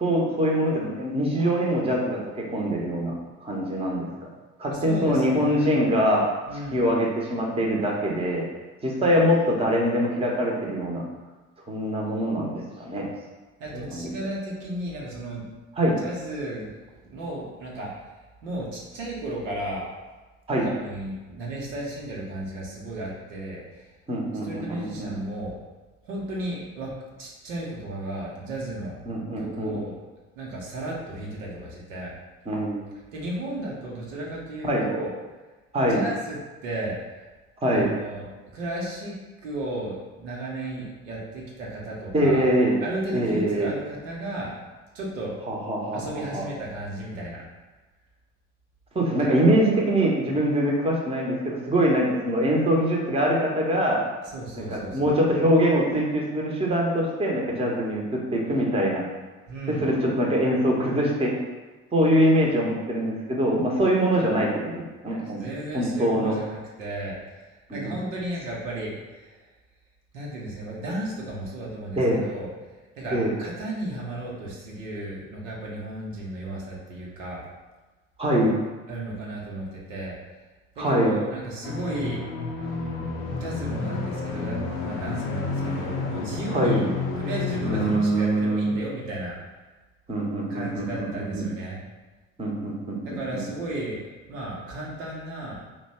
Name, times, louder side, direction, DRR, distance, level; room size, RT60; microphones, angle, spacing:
voice 1, 0.0-3.1 3.4-4.3 4.6-6.2 6.7-8.4 8.8-11.0 11.7-13.1 13.7-14.1 15.8-16.0 20.5-20.7 24.1-25.1 29.1-29.8 32.5-32.9 34.6-34.9 35.7-36.0 37.6-37.9 42.1-42.7 43.1-43.7 45.5-46.0 46.3-46.4 48.9-54.0 54.6-59.0 59.7-61.4 61.9-65.4 65.7-66.4 67.7-67.9 72.0-72.2 73.1-73.3 78.2-78.5 80.8-81.1 86.5-86.8 87.6-88.8 90.1-91.5 92.4-93.0 93.3-93.4, equal, 15° right, -2 dB, 0.8 m, -23 dB
voice 2, 4.7-5.7 6.5-6.9 13.6-15.5 15.8-17.9 18.4-19.9 20.6-23.9 24.4-25.6 26.1-26.9 27.2-29.0 29.4-30.0 30.4-32.1 33.1-35.1 35.8-37.2 37.7-39.2 39.4-42.5 42.8-44.5 44.9-45.3 45.9-47.4 49.2-49.4 54.3-55.1 59.5-59.9 65.4-67.4 67.7-69.4 70.1-72.5 73.0-77.4 78.9-80.2 80.8-82.2 83.2-86.8 87.2-89.4 90.5-91.8 93.1-95.6, right 1 dB, 75° right, -4 dB, 0.9 m, -34 dB
sound 1, 81.6-88.0, left 3 dB, 85° left, 0.5 m, -30 dB
2.9 x 2.2 x 4.2 m, 1.2 s
hypercardioid pair, 60°, 38 cm